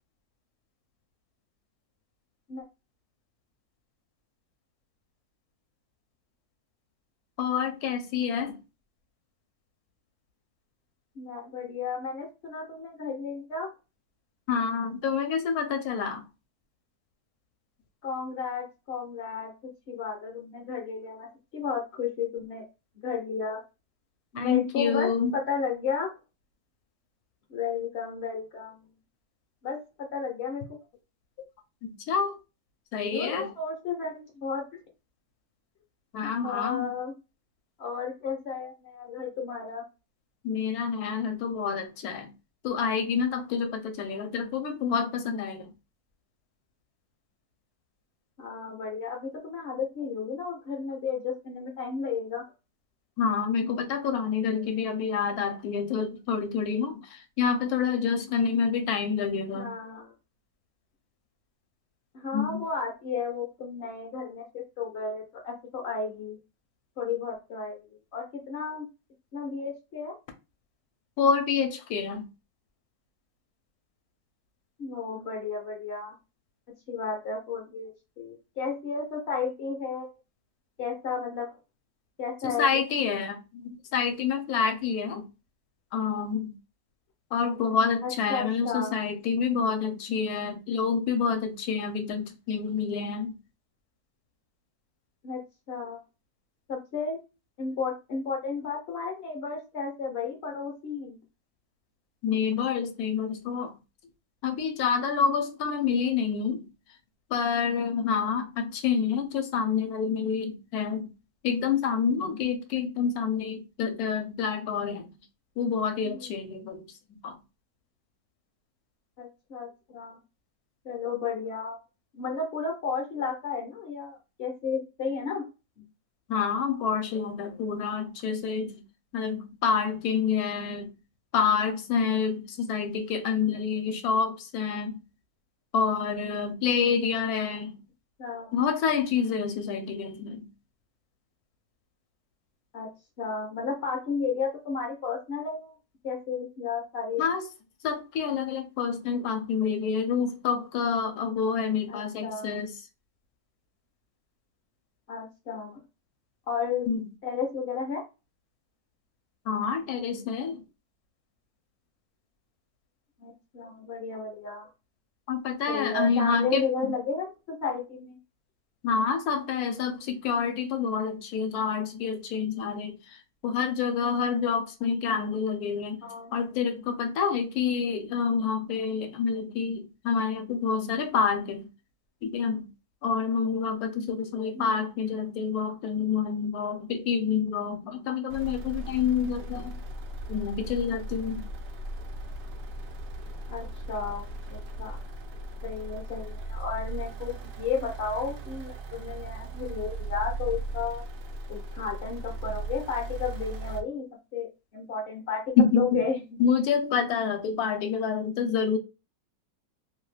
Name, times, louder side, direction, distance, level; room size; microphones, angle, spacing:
voice 1, 7.4-8.6 14.5-16.2 24.4-25.3 31.8-32.4 32.9-33.5 36.1-36.9 40.4-42.3 42.6-45.7 53.2-59.7 62.3-62.6 71.2-72.3 82.4-85.3 85.9-86.6 87.3-93.3 102.2-103.7 104.4-106.7 107.3-111.1 111.4-115.1 115.6-116.8 117.2-117.4 126.3-128.8 129.1-130.9 131.3-135.0 135.7-137.8 138.5-140.4 147.2-147.4 147.8-152.7 156.9-157.1 159.5-160.6 165.3-166.9 168.8-181.6 182.2-182.7 183.0-189.8 190.3-191.4 205.6-206.0 206.4-208.8, left 6 dB, 75° left, 1.1 m, -28 dB
voice 2, 11.2-13.7 18.0-19.5 19.9-22.6 23.0-23.6 24.3-26.1 27.5-28.8 29.6-30.8 33.1-34.6 36.2-37.1 37.8-39.8 48.4-52.4 59.5-60.1 62.1-66.4 67.0-68.9 69.3-70.1 74.8-76.2 76.9-80.2 80.8-81.5 82.2-82.7 88.0-89.0 95.2-95.4 95.7-96.0 96.7-97.2 97.6-101.2 116.0-116.3 119.2-120.2 120.8-121.8 122.1-125.5 125.8-125.9 138.2-138.6 142.7-142.9 143.2-145.8 146.0-147.3 151.9-152.5 155.1-155.8 156.5-156.9 157.2-158.0 163.2-164.7 165.7-168.2 176.0-176.3 184.5-184.8 193.5-195.0 195.6-201.0 201.5-204.0 204.3-206.4, left 5 dB, 55° left, 0.8 m, -33 dB
sound 1, 188.3-203.8, right 2 dB, 70° right, 0.8 m, -37 dB
2.7 x 2.2 x 3.2 m
omnidirectional pair, 1.7 m